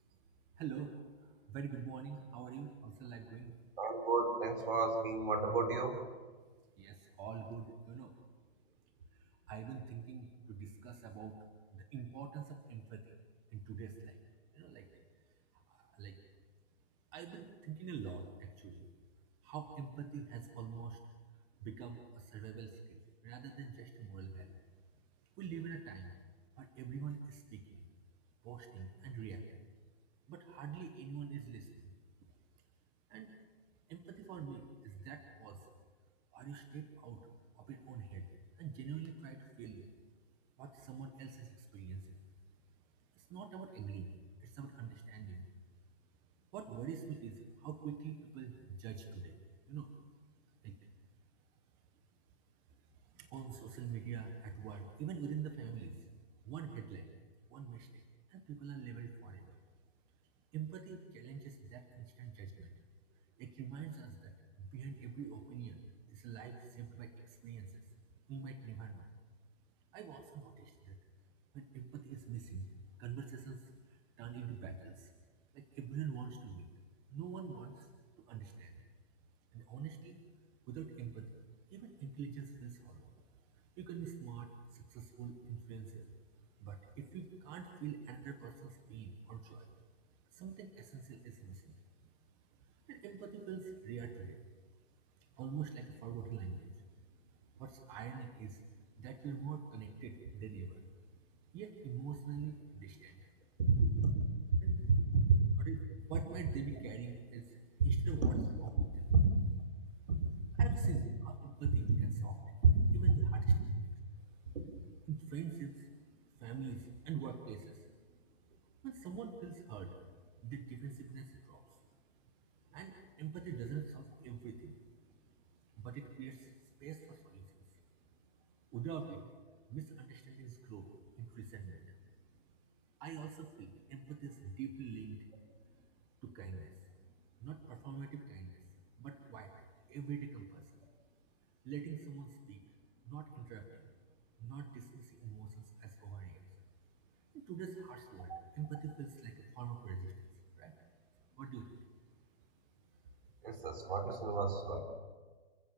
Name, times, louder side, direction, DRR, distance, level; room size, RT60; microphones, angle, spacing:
voice 1, 0.6-3.5 6.8-8.1 9.1-11.3 11.7-13.1 13.5-14.2 14.5-14.9 15.5-16.2 17.1-18.9 19.4-21.0 21.6-24.6 25.4-26.2 26.5-27.9 28.4-29.6 30.3-31.9 32.2-32.3 33.1-33.3 33.9-35.7 36.3-37.3 37.5-39.9 40.6-42.2 43.1-45.5 46.5-49.4 49.6-49.9 50.6-50.8 52.7-56.1 56.4-57.1 57.5-58.0 58.3-59.6 60.5-62.7 63.1-67.9 68.3-69.1 69.9-71.0 71.5-72.7 73.0-75.1 75.5-76.7 77.1-78.8 79.5-80.2 80.6-81.4 81.7-94.9 95.2-96.8 97.3-98.6 99.0-100.8 101.5-103.3 104.6-104.7 105.6-107.6 107.8-109.1 110.6-112.6 112.9-113.5 114.3-114.4 115.1-116.0 116.2-117.9 118.8-120.0 120.4-121.9 122.7-124.8 125.7-127.8 128.7-129.3 129.7-130.9 131.2-131.9 133.0-135.3 136.2-137.0 137.4-138.6 139.0-139.5 139.9-140.7 141.6-142.6 143.0-143.9 144.4-146.6 147.3-150.3 150.5-150.8 151.4-151.9 154.1-154.2, right 7 dB, 10° right, 6 dB, 0.8 m, -46 dB
voice 2, 3.8-6.0 103.7-104.1 104.9-105.4 109.1-109.2 110.1-110.2 148.3-148.4 153.4-154.8, right 4 dB, 55° right, 6 dB, 4.4 m, -31 dB
29.0 x 15.5 x 7.2 m, 1.4 s
hypercardioid pair, 165°, 32 cm